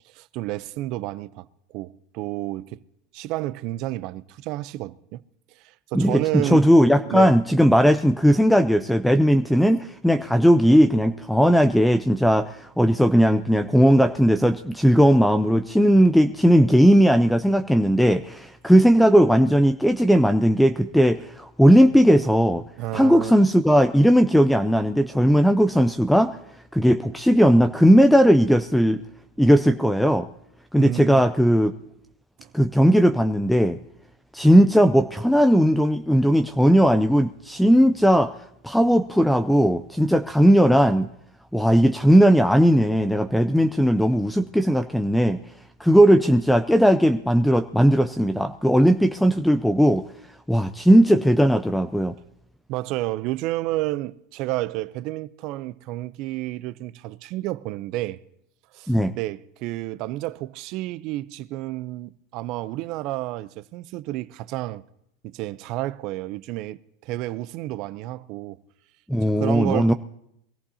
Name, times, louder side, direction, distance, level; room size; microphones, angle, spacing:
voice 1, 0.1-1.5 1.7-2.8 3.1-5.2 5.6-6.6 7.1-7.4 22.8-23.3 30.8-31.3 32.4-32.5 52.7-58.2 58.7-64.8 65.2-68.6 69.3-69.9, right 16 dB, 55° right, 0.5 m, -30 dB
voice 2, 5.9-22.6 22.9-26.4 26.7-29.0 29.4-30.3 30.7-31.7 32.5-33.8 34.3-38.3 38.6-41.1 41.5-45.4 45.8-50.1 50.5-52.1 58.9-59.1 69.1-69.9, equal, ahead, 0.5 m, -17 dB
23.0 x 14.5 x 2.8 m
supercardioid pair, 115°, 0 cm